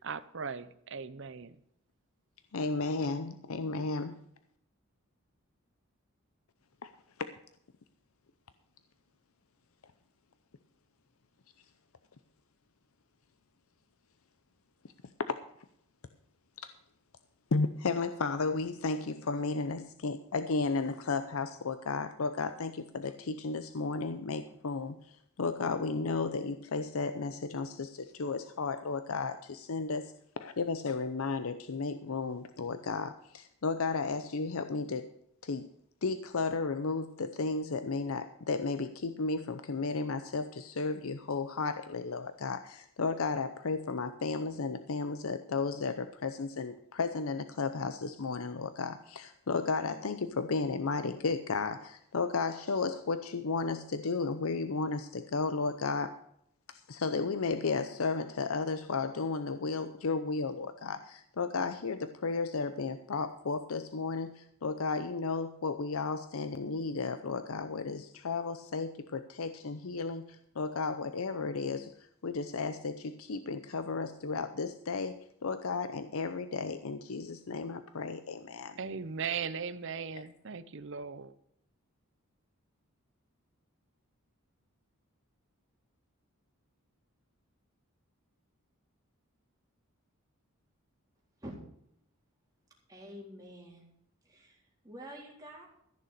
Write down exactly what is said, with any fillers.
I pray. Amen. Amen. Amen. Heavenly Father, we thank you for meeting us again in the clubhouse, Lord God. Lord God, thank you for the teaching this morning. Make room. Lord God, we know that you placed that message on Sister Joy's heart, Lord God, to send us, give us a reminder to make room, Lord God. Lord God, I ask you to help me to, to declutter, remove the things that may not, that may be keeping me from committing myself to serve you wholeheartedly, Lord God. Lord God, I pray for my families and the families of those that are present in, present in the clubhouse this morning, Lord God. Lord God, I thank you for being a mighty good God. Lord God, show us what you want us to do and where you want us to go, Lord God, so that we may be a servant to others while doing the will, your will, Lord God. Lord God, hear the prayers that are being brought forth this morning. Lord God, you know what we all stand in need of, Lord God, whether it's travel, safety, protection, healing, Lord God, whatever it is. We just ask that you keep and cover us throughout this day, Lord God, and every day. In Jesus' name I pray. Amen. Amen. Amen. Thank you, Lord. Amen. Well, you guys,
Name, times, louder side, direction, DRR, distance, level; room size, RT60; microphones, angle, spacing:
voice 1, 0.0-1.6 78.8-81.4, right 6 dB, 55° right, 15 dB, 0.7 m, -38 dB
voice 2, 2.5-4.2 6.8-6.9 15.3-15.4 16.6-16.7 17.5-30.1 30.4-35.1 35.4-35.7 36.0-56.2 56.7-78.8, left 4 dB, 70° left, 10 dB, 0.7 m, -34 dB
voice 3, 92.9-93.9 94.2-95.7, equal, 15° right, -3 dB, 3.7 m, -48 dB
14.5 x 6.9 x 6.7 m, 0.73 s
head